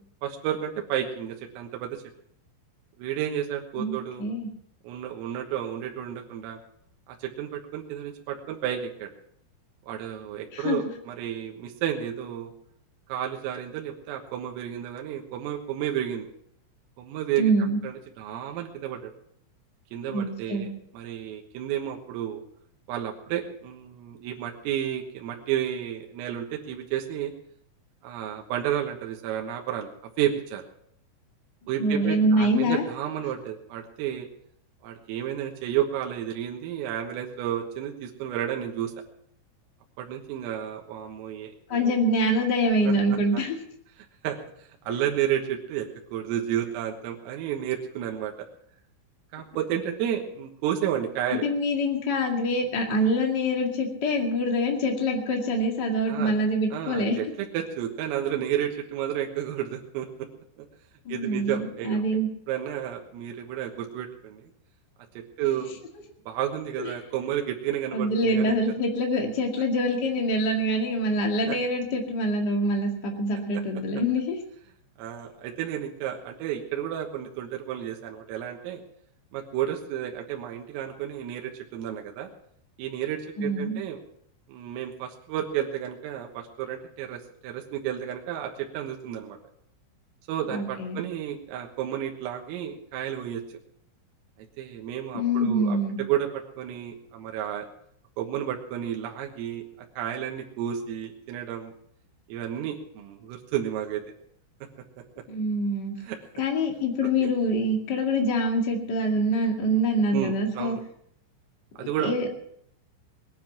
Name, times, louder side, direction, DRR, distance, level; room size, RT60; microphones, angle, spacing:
voice 1, 0.2-2.0 3.0-4.3 4.8-6.6 7.1-9.1 9.9-12.5 13.1-16.3 17.0-17.5 17.8-19.1 19.9-20.7 20.9-22.4 22.9-27.3 28.0-29.9 30.2-30.6 31.7-34.3 34.8-38.9 40.0-42.0 42.8-43.2 44.0-45.9 46.1-48.3 49.3-51.4 56.1-56.3 56.7-57.3 57.5-60.3 60.6-60.7 61.1-62.0 62.5-64.4 65.2-65.7 66.3-68.6 71.5-71.6 75.0-78.8 79.3-82.3 82.8-84.0 84.5-89.4 90.3-93.4 94.6-96.3 96.6-97.7 98.2-101.7 102.3-104.0 106.0-106.5 107.2-107.3 110.1-110.8 111.8-112.1, right 10 dB, 80° right, 2 dB, 4.0 m, -31 dB
voice 2, 3.8-4.5 10.5-10.8 17.4-17.8 20.1-20.7 31.8-32.8 41.7-43.6 51.3-57.2 61.0-62.3 66.8-66.9 67.9-74.4 83.4-83.8 90.5-91.0 95.1-96.0 105.3-105.9 106.4-110.8 111.8-112.3, equal, 55° left, 1 dB, 1.1 m, -25 dB
21.0 x 10.0 x 6.0 m, 0.70 s
omnidirectional pair, 5.9 m